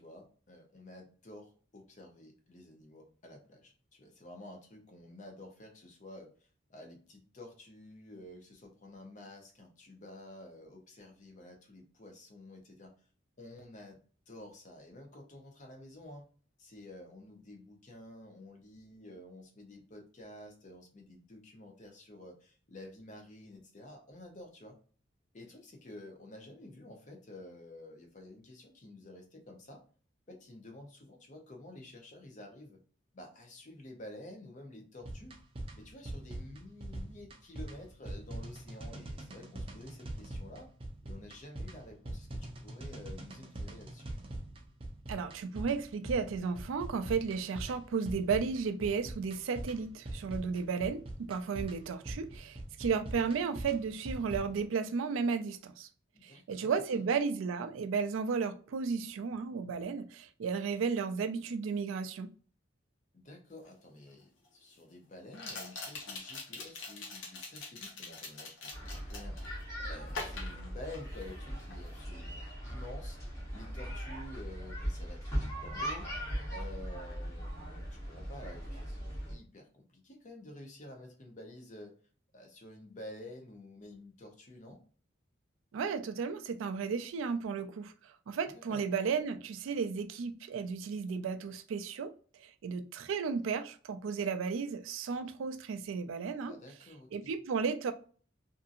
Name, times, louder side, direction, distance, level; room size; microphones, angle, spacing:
voice 1, 0.0-6.3 6.7-12.9 13.4-16.3 16.6-24.8 25.3-29.8 30.3-32.8 33.1-35.3 35.8-40.7 41.0-44.2 56.1-57.1 63.1-76.1 76.5-82.0 82.3-84.8 88.4-88.8 96.4-97.3, left 1 dB, 40° left, 0.7 m, -50 dB
sound 1, 35.0-54.6, right 1 dB, 30° right, 0.5 m, -43 dB
voice 2, 45.1-55.9 56.2-62.3 85.7-92.1 92.4-96.6 97.1-97.9, right 5 dB, 90° right, 0.3 m, -34 dB
sound 2, 63.6-63.7 65.3-69.5 70.1-71.4 71.7-72.0, left 3 dB, 75° left, 0.9 m, -43 dB
sound 3, 68.7-79.3, equal, 15° left, 1.2 m, -39 dB
2.7 x 2.5 x 2.5 m
head